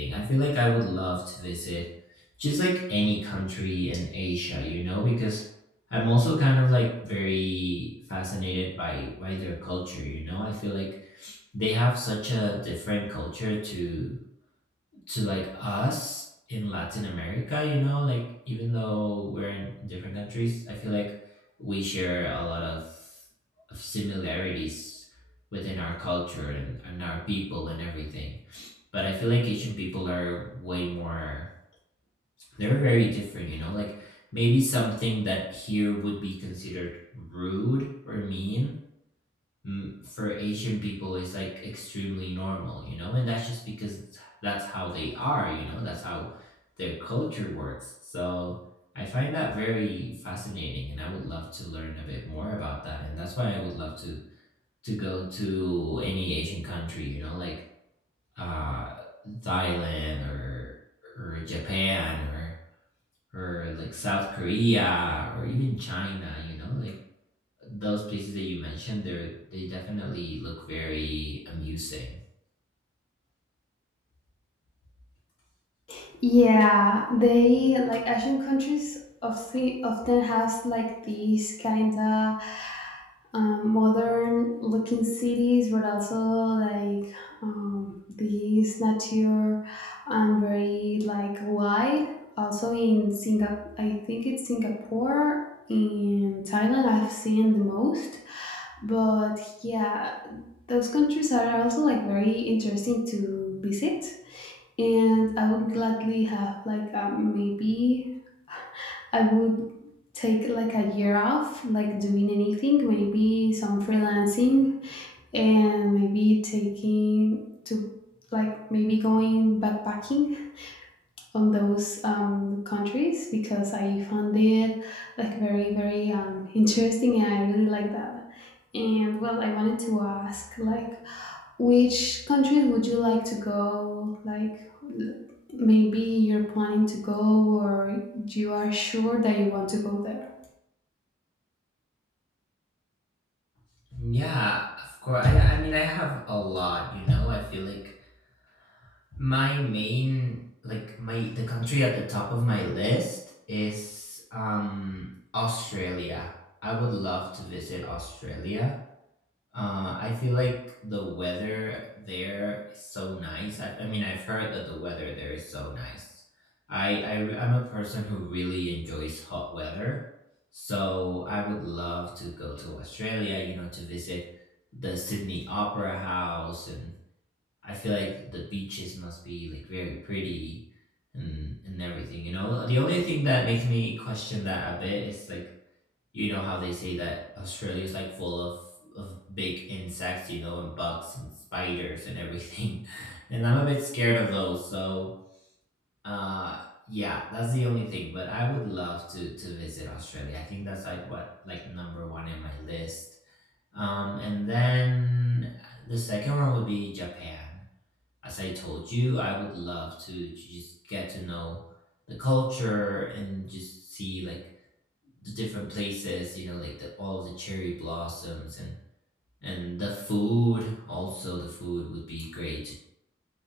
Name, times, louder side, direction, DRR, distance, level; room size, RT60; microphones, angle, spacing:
voice 1, 0.0-1.8 2.4-5.4 5.9-14.2 15.1-16.2 16.5-21.1 21.6-23.1 23.7-25.0 25.5-31.4 32.6-38.7 39.6-46.5 46.8-48.5 48.9-54.2 54.8-57.5 58.4-60.7 61.0-62.5 63.3-66.9 67.6-72.2 143.9-147.8 149.1-153.2 153.5-155.1 155.3-156.3 156.6-158.7 159.5-160.6 160.8-166.1 166.7-170.0 170.5-174.2 174.8-176.9 177.6-180.6 181.1-185.4 186.1-188.5 188.9-195.1 196.0-203.0 203.7-207.6 208.2-211.6 212.2-214.4 215.2-218.7 219.4-222.8, equal, 80° left, -4 dB, 0.6 m, -30 dB
voice 2, 75.9-78.9 79.2-83.0 83.3-95.4 95.7-100.4 100.7-108.0 108.5-109.6 110.1-117.4 117.7-117.8 118.3-120.8 121.3-134.5 134.8-135.1 135.5-140.2, left 1 dB, 30° left, 0 dB, 0.4 m, -25 dB
2.5 x 2.1 x 2.5 m, 0.82 s
head